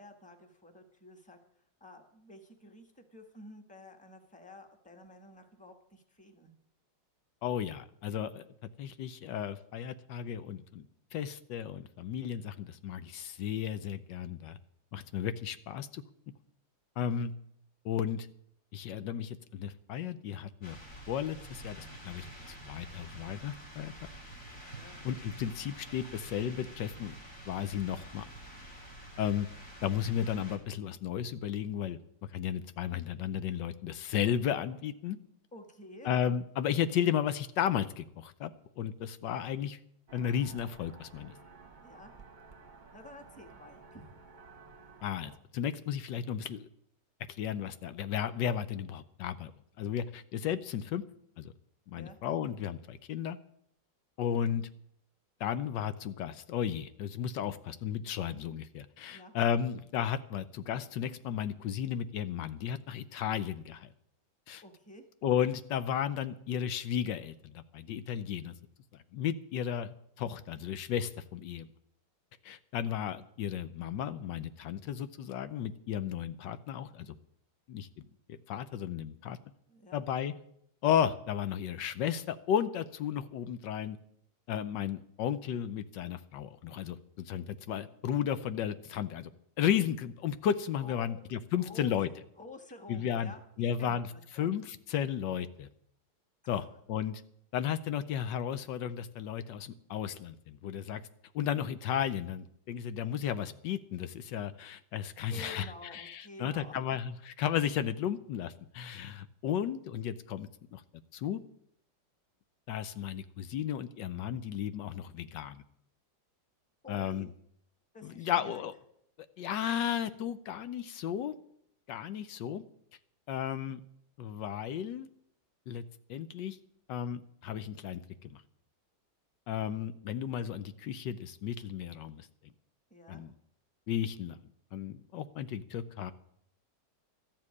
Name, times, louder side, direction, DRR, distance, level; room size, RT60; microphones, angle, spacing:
voice 1, 0.0-1.4 1.8-6.5 24.7-25.0 35.5-36.1 41.8-42.1 42.9-44.2 51.9-52.2 59.1-59.3 64.6-65.0 79.7-80.0 90.8-91.0 91.6-91.9 92.4-94.5 96.4-96.8 105.3-106.8 116.8-117.3 117.9-118.6 119.4-119.5 132.9-133.2, left 1 dB, 5° left, 5 dB, 1.3 m, -51 dB
voice 2, 7.4-8.4 8.8-10.8 11.1-14.6 14.9-16.0 17.0-17.3 17.8-18.3 18.7-20.8 21.1-22.3 22.6-23.9 25.0-27.2 27.5-28.3 29.2-29.5 29.8-32.0 32.3-35.2 36.0-38.5 38.8-39.8 40.1-41.3 45.0-46.7 47.3-49.5 49.8-51.0 51.4-51.5 51.9-53.4 54.2-54.7 55.4-63.9 64.5-64.6 65.2-68.5 69.1-71.7 72.4-77.1 77.7-77.9 78.5-79.4 79.9-80.3 80.8-84.0 84.5-89.3 89.6-92.1 92.9-93.3 93.6-94.1 94.3-95.7 96.5-97.2 97.5-101.0 101.3-110.8 111.1-111.4 112.7-115.6 116.9-117.3 118.0-118.7 119.4-121.3 121.9-122.6 123.3-123.8 124.2-125.1 125.7-125.8 126.1-126.6 126.9-128.4 129.5-132.3 133.1-133.3 133.9-134.4 134.7-136.1, left 9 dB, 80° left, 12 dB, 1.4 m, -34 dB
sound 1, 20.6-30.6, right 1 dB, 45° left, 4.2 m, -48 dB
sound 2, 40.1-45.4, right 4 dB, 35° right, 0.9 m, -54 dB
13.5 x 7.5 x 9.7 m, 0.71 s
omnidirectional pair, 1.9 m